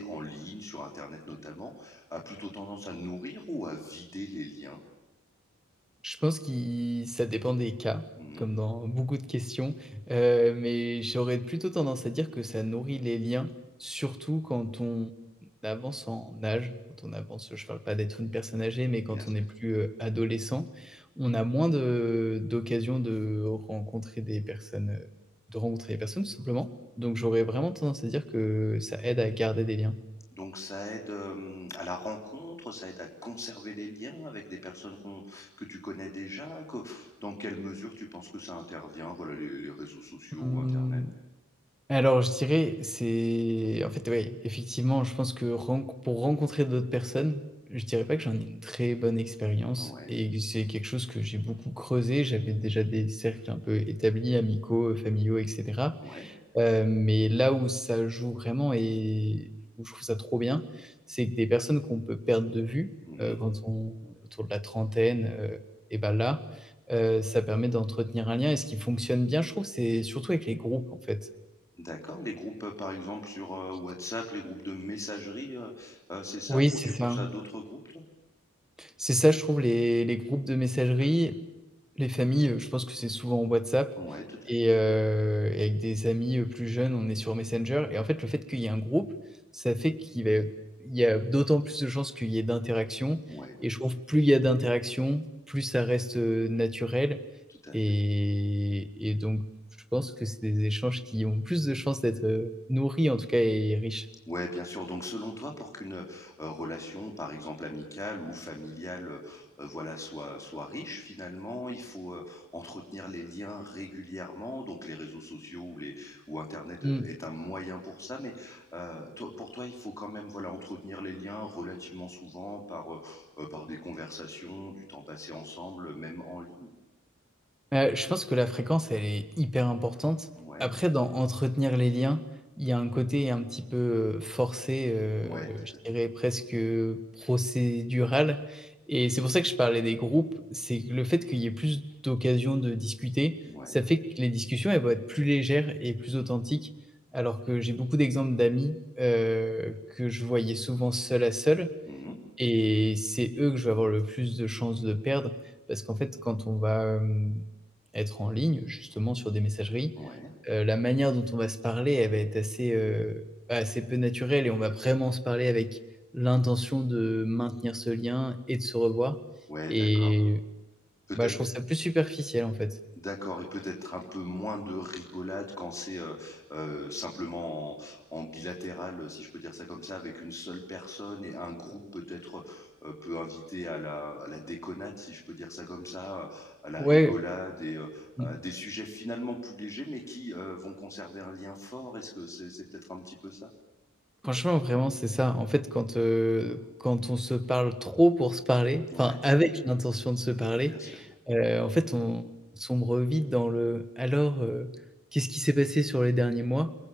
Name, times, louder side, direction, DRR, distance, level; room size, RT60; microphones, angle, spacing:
voice 1, 0.0-4.8 8.2-8.5 19.1-19.3 30.3-41.0 49.8-50.1 56.0-56.3 63.0-63.4 71.7-78.0 84.0-84.4 93.3-93.5 97.6-97.8 104.3-126.7 130.4-130.7 135.2-135.5 143.5-143.8 151.9-152.2 160.0-160.3 169.5-170.1 171.1-171.3 173.0-193.5 198.9-199.2 200.7-201.0, left 1 dB, 15° left, 1 dB, 3.7 m, -39 dB
voice 2, 6.0-8.1 8.4-13.5 13.8-15.1 15.6-16.7 17.0-25.1 25.5-26.7 27.0-30.0 40.4-41.1 41.9-47.4 47.7-59.5 59.8-62.9 63.2-65.6 65.9-66.4 66.9-71.2 76.5-77.3 78.8-81.4 82.0-84.0 84.5-89.1 89.5-90.5 90.8-93.2 93.6-97.2 97.7-99.5 99.9-104.1 116.8-117.1 127.7-130.3 130.6-132.3 132.6-143.4 143.7-146.7 147.1-151.7 152.4-155.3 155.7-157.4 157.9-159.9 160.4-165.7 166.1-169.2 169.7-170.4 171.2-172.7 186.8-187.2 188.2-188.3 194.2-202.3 202.6-204.7 205.1-206.8, equal, ahead, 9 dB, 1.4 m, -28 dB
29.5 x 22.5 x 7.2 m, 0.97 s
head